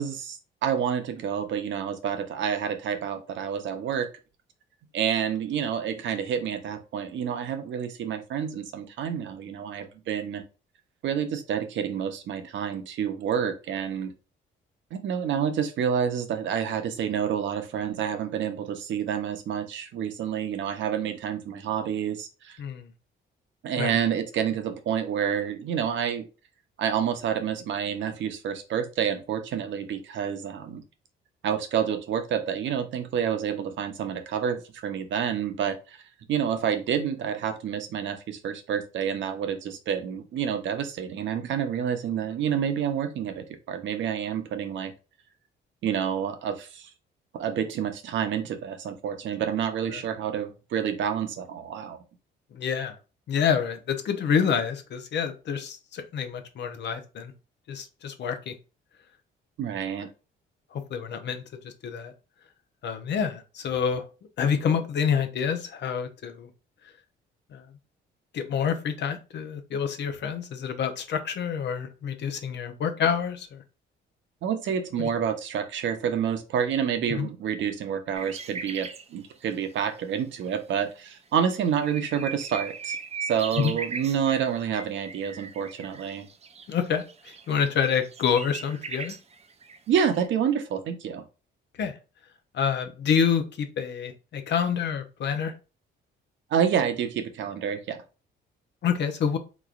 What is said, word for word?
'Cause I wanted to go, but, you know, I was about to I had to type out that I was at work, and, you know, it kinda hit me at that point, you know, I haven't really seen my friends in some time now, you know, I've been really just dedicating most of my time to work, and I don't know, now it just realizes that I had to say no to a lot of friends, I haven't been able to see them as much recently, you know, I haven't made time for my hobbies. Mm. Right. And it's getting to the point where, you know, I I almost had to miss my nephew's first birthday, unfortunately, because, um, I was scheduled to work that day, you know, thankfully, I was able to find someone to cover f for me then, but, you know, if I didn't, I'd have to miss my nephew's first birthday, and that would've just been, you know, devastating, and I'm kind of realizing that, you know, maybe I'm working a bit too hard, maybe I am putting, like, you know, a f a bit too much time into this, unfortunately, but I'm not really sure how to really balance that all out. Yeah. Yeah, right, that's good to realize 'cause, yeah, there's certainly much more to life than just just working. Uh, Right. hopefully, we're not meant to just do that. Um, yeah, so have you come up with any ideas how to, uh, get more free time to be able to see your friends? Is it about structure or reducing your work hours or I would say it's What do you more about structure for the most part, you know, maybe r Mhm. reducing work hours could be a f could be a factor into it, but, honestly, I'm not really sure where to start. So, Mhm. no, I don't really have any ideas, unfortunately. Okay. You wanna try to go over some together? Yeah, that'd be wonderful, thank you. 'Kay. Uh, do you keep a a calendar or planner? Uh, yeah, I do keep a calendar, yeah. Okay, so wha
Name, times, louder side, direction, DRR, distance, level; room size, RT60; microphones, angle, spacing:
voice 1, 0.0-4.1 4.9-10.4 11.0-14.1 14.9-22.6 23.6-26.2 26.8-30.8 31.4-36.0 36.3-44.9 45.8-46.9 47.3-52.0 59.6-60.1 74.4-86.3 89.9-91.2 96.5-98.0, right 8 dB, 70° right, 7 dB, 0.7 m, -28 dB
voice 2, 22.6-22.9 23.8-24.0 49.9-50.0 52.5-52.9 53.3-57.3 57.7-58.5 60.7-62.1 62.8-64.0 64.4-66.5 67.5-67.6 68.3-73.6 75.0-75.1 77.2-77.3 83.6-83.7 86.7-89.2 91.8-92.0 92.5-95.5 98.8-99.4, left 7 dB, 60° left, 8 dB, 0.7 m, -27 dB
sound 1, 78.1-79.1 80.5-80.6 81.1-81.2 81.4-90.3, right 5 dB, 30° right, 0.4 m, -39 dB
3.8 x 2.9 x 2.5 m, 0.32 s
cardioid pair, 90°, 20 cm